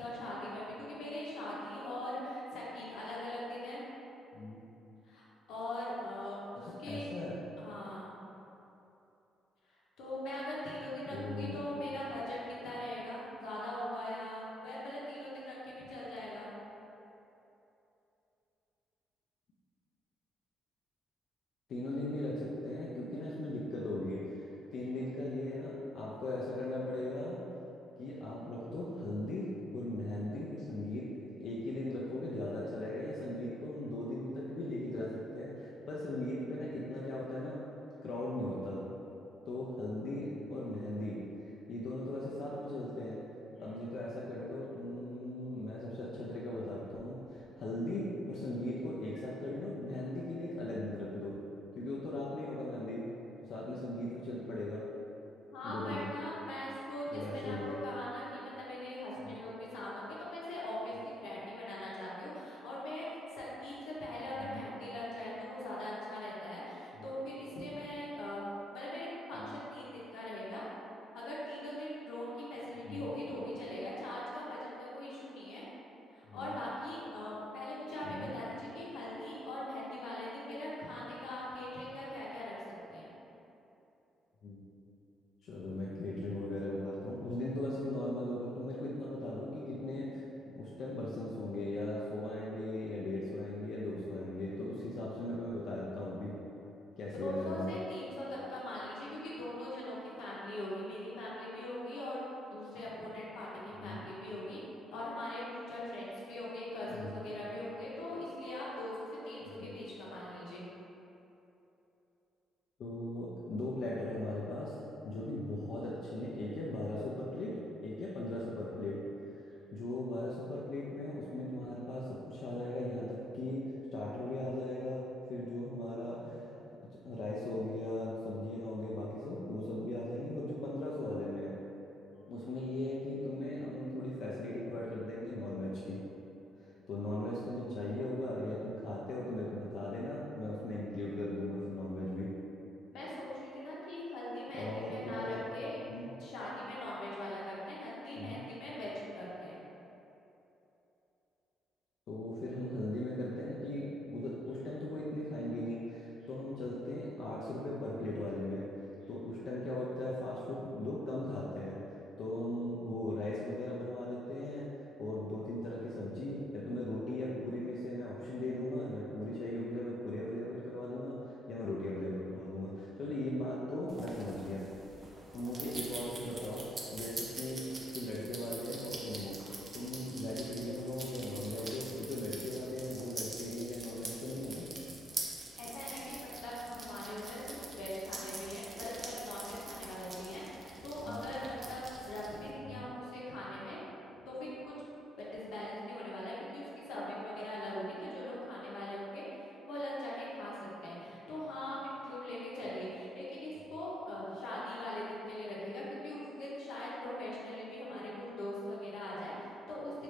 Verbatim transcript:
और शादी में भी, क्योंकि मेरी शादी और सेकंड अलग अलग दिन है। और अ, उसके ऐसा है। हाँ, तो मैं अगर तीनों दिन रखूंगी तो तो मेरा बजट कितना रहेगा, ज्यादा होगा या मैं मतलब तीनों दिन रख के भी चल जाएगा? तीनों दिन भी रख सकते हैं, क्योंकि ना इसमें दिक्कत होगी। तीन दिन का ये है ना, आपको ऐसा करना पड़ेगा कि आप रख दो हल्दी और मेहंदी संगीत एक ही दिन रखोगे ज्यादा अच्छा रहेगा, या संगीत को हम दो दिन तक भी लेके जा सकते हैं। पर संगीत में ना इतना क्या होता है ना, क्राउड नहीं होता। तो हल्दी और मेहंदी ये दोनों तो वैसे साथ में चलते हैं। अब नहीं हम्म। तो ऐसा कर लो, उम्म, मैं सबसे अच्छा तरीका बताता हूँ। हल्दी और संगीत को एक साथ कर लो, मेहंदी के लिए एक अलग दिन रख दो, क्योंकि वो तो रात में ही होगा मेहंदी, तो साथ में संगीत भी चल पड़ेगा हाँ दोनों बट दिन। ना मैं इसको, तो जैसे मैंने वैसे आपको कहा ना कि मतलब मेरे हस्बैंड लोग भी साथ होंगे, तो मैं इसे ऑब्वियसली ग्रैंड ही बनाना चाहती हूँ। और मैं संगीत से पहले अगर हम्म, मेहंदी लग जाए तो वो ज्यादा अच्छा रहता है। तो फिर इसलिए मैं अ, मतलब मेरे हम्म, फंक्शन तीन दिन का रहेगा। अगर तीनों दिन ड्रोन की फैसिलिटी हम्म, होगी तो भी चलेगा, चार्ज का बजट का कोई इशू नहीं है। और हम्म, बाकी अ, पहले मुझे आप ये हम्म। बता दीजिए कि हल्दी और मेहंदी वाले दिन मेरा खाने का, केटरिंग का क्या क्या रख सकते हैं? हम्म। चलो मैं केटरिंग वगैरह बताता हूँ। उस दिन तो वैसे नॉर्मल होगा, तुम मेरे को इतना बता दो कि कितने उस टाइम पर्सन्स होंगे, या सौ आएंगे या डेढ़ सौ आएंगे या दो सौ आएंगे, तो उस हिसाब से मैं तुम्हें बता देता हूँ अभी कैसे दो करना सौ है। से तीन सौ तक का मान लीजिए, क्योंकि दोनों जनों की फैमिली होगी, मेरी फैमिली भी होगी और दूसरे अपोनेंट पार्टी की हम्म, फैमिली भी होगी। और हमारे म्यूचुअल फ्रेंड्स भी होंगे, कजिन्स हम्म, वगैरह भी होंगे, तो इसलिए आप दो सौ से तीन सौ के हम्म। बीच का मान लीजिए। तो दो प्लेटर है हमारे पास जो कि बहुत अच्छे हैं, एक है बारह सौ पर प्लेट, एक है पंद्रह सौ पर प्लेट। जो बारह सौ पर प्लेट में है उसमें तुम्हारे पास सब कुछ आ जाएगा, यहाँ तक कि स्टार्टर भी आ जाएगा। फिर जो हमारा राइस हो गया, सब्जियां हो गई, बाकी सब वो सब भी आ जाएंगे। और जो पंद्रह सौ वाले में है उसमें ये है कि तुम्हें हम थोड़ी फैसिलिटी प्रोवाइड कर देंगे नॉनवेज की। तो नॉनवेज तुम्हें चाहिए होगा या तुम खाते हो तो मेरे को बता देना, मैं उसमें इंक्लूड कर दूंगा फिर नॉनवेज भी। मैं सोच रही थी ना कि हल्दी मेहंदी और में ना तुम्हें रख के हम्म, शादी में नॉनवेज वाला करते हैं, हल्दी हम्म, मेहंदी में वेज करते हैं। तो फिर हम हल्दी में करते हैं ना कि उधर उस टाइम तो कोई इतने खाएंगे नहीं, तो हम चलते हैं आठ सौ रुपये पर प्लेट वाले में। तो उस टाइम क्या होता है, फास्ट फूड लोग कम खाते हैं, तो हम वो राइस वगैरह बनवा देते हैं और दो तीन तरह की सब्जी, या तो मैं रोटी या पूरी में से मैं ऑप्शन दे दूंगा, या पूरी चाहिए होगी तो मैं पूरी अवेलेबल करवा दूंगा, या मैं रोटी अवेलेबल करवा दूंगा। चलो ये बात तो मैं समझ गया। अब मुझे एक और चीज़ बताओ, जैसे कि जो लड़के वाले हैं और तुम हो, तुम वेजिटेरियन हो या नॉन वेज हो? और जो लड़के वाले हैं वो वेजिटेरियन या नॉन वेज तो नहीं है ना? ऐसा है कि मतलब हमारे उधर कुछ वेज खाने भी हैं, मतलब सॉरी नॉन वेज खाने वाले भी हैं। तो हम्म, अगर मतलब रख भी दिया हम उसे खाने में, तो फिर कुछ डिसबैलेंस नहीं होने वाला है, क्योंकि उसकी सर्विंग वगैरह अलग होगी, तो जो लोग खाने वाले होंगे वो अलग जाके खा सकते हैं। तो हाँ, आप इंक्लूड लेके चलिए, लेकिन इसको अ, शादी वाले दिन के लिए रखिएगा, क्योंकि उस दिन शायद प्रोफेशनली भी हमारे कुछ दोस्त वगैरह आ जाए, तो उस दिन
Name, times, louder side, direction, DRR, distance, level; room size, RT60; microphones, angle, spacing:
voice 1, 0.0-3.8 5.0-5.2 5.5-7.1 7.6-8.1 10.0-16.5 43.5-43.8 55.5-70.6 71.1-75.6 76.1-82.5 82.9-83.1 97.2-102.2 102.5-104.6 104.9-110.6 119.5-119.7 132.1-132.4 136.5-136.8 142.9-145.8 146.2-149.6 159.0-159.1 175.0-175.2 185.6-193.8 194.3-194.9 195.2-210.0, left 1 dB, 90° left, -6 dB, 0.8 m, -41 dB
voice 2, 6.6-7.4 11.1-11.6 21.7-24.3 24.7-27.4 28.0-31.1 31.4-37.6 38.0-38.8 39.5-41.2 41.7-43.2 43.6-51.4 51.8-53.0 53.5-54.8 55.6-56.1 57.1-57.8 59.2-59.4 64.4-64.6 67.0-67.2 69.4-69.6 72.8-73.1 76.3-76.5 78.0-78.3 84.4-84.6 85.4-90.2 90.5-96.4 97.0-97.7 103.7-104.0 106.9-107.2 109.4-109.7 112.8-114.7 115.0-119.0 119.7-123.6 123.9-126.6 127.0-131.5 132.3-136.0 136.9-142.3 144.5-145.4 145.9-146.1 148.2-148.4 152.1-158.7 159.1-161.8 162.2-164.7 165.0-174.7 175.3-176.6 176.9-179.4 179.7-184.6 191.0-191.2 192.7-192.8, left 1 dB, 55° left, -6 dB, 0.4 m, -38 dB
sound 1, 173.9-192.5, right 2 dB, 30° right, 0.4 m, -45 dB
3.1 x 2.5 x 3.2 m, 2.9 s
cardioid pair, 145°, 0 cm